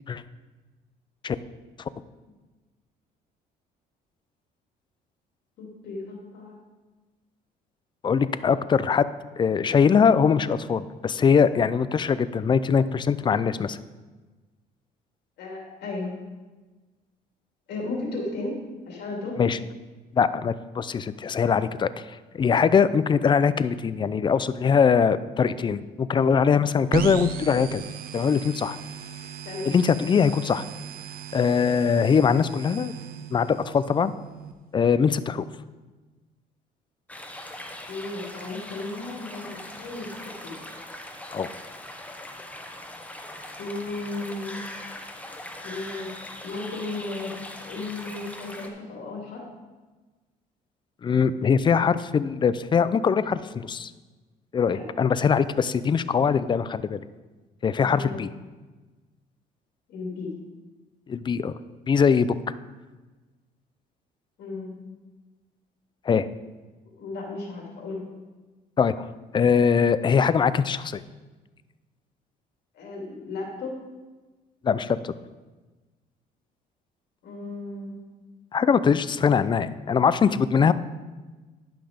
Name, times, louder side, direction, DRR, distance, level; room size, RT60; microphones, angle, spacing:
voice 1, 5.6-6.5 15.4-16.1 17.7-18.6 18.8-19.4 29.4-29.7 37.9-40.5 43.6-44.6 45.6-49.5 54.7-54.8 57.9-58.2 59.9-60.3 64.4-64.7 67.0-68.0 72.7-73.7 77.2-78.0, left 2 dB, 75° left, -1 dB, 2.5 m, -35 dB
voice 2, 8.0-9.1 9.4-13.8 19.4-19.6 20.1-22.0 22.3-27.8 28.1-28.8 29.6-30.6 31.3-32.9 33.3-34.1 34.7-35.5 41.3-41.5 51.0-53.9 54.5-57.0 57.6-58.3 61.1-61.6 61.9-62.3 66.1-66.3 68.8-69.1 69.3-71.0 74.6-75.1 78.5-80.7, left 6 dB, 30° left, 15 dB, 0.4 m, -22 dB
sound 1, 26.9-34.5, right 8 dB, 60° right, 0.8 m, -36 dB
Gentle Stream Natural Stream Sound, 37.1-48.7, left 1 dB, 10° left, 0.9 m, -41 dB
10.5 x 5.8 x 5.0 m, 1.2 s
cardioid pair, 110°, 17 cm